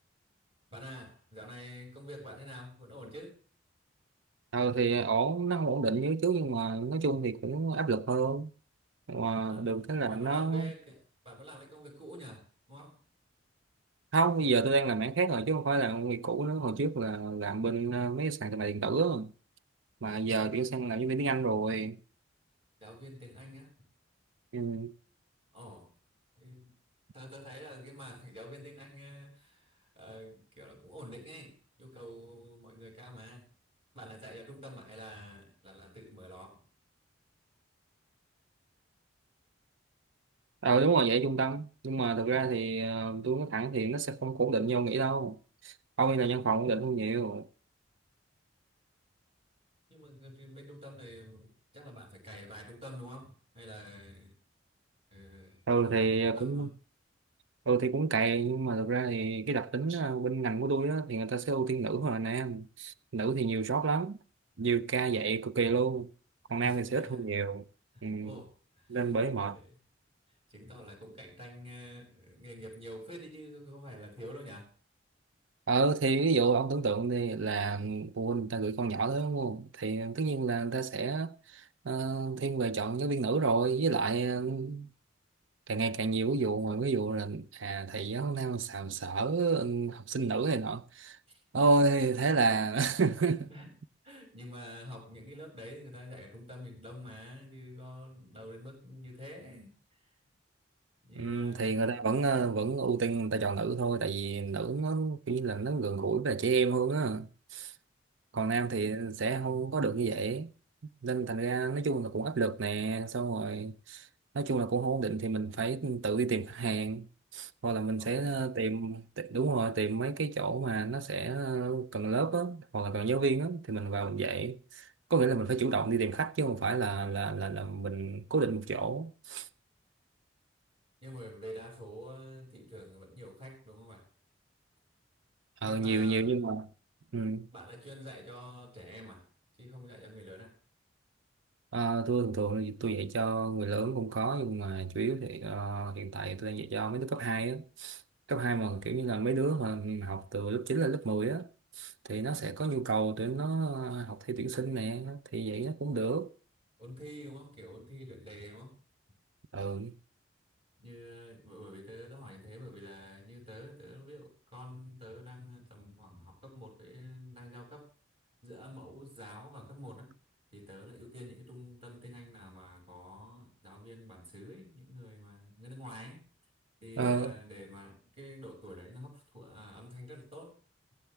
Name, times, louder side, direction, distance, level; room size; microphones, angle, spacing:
voice 1, 0.7-3.4 9.5-13.0 22.8-23.7 25.5-25.9 26.4-26.8 27.1-33.5 33.9-36.7 49.9-54.4 55.1-56.7 66.6-67.2 67.9-69.1 69.4-69.7 70.5-74.7 91.3-91.4 93.5-93.7 94.0-100.2 101.0-101.8 108.3-108.4 118.0-118.5 131.0-134.1 135.6-136.3 137.5-139.3 139.6-140.6 148.6-148.8 152.1-152.5 156.8-158.8 160.8-167.9 168.4-170.1 170.5-176.3 176.8-180.6, equal, 30° right, 6.2 m, -48 dB
voice 2, 4.5-8.5 9.1-10.7 14.1-19.3 20.0-22.0 24.5-24.9 40.6-45.4 45.6-47.5 55.7-56.7 57.7-64.2 64.6-66.1 66.5-67.6 68.0-68.4 68.9-69.6 75.7-84.9 85.7-91.2 91.5-93.5 101.2-107.7 108.3-110.5 111.0-114.1 114.3-117.1 117.3-129.5 135.6-136.7 137.1-137.5 141.7-148.0 148.3-151.5 151.8-156.3 159.5-159.9 177.0-177.3, right 4 dB, 90° right, 0.6 m, -30 dB
16.5 x 15.5 x 3.5 m
head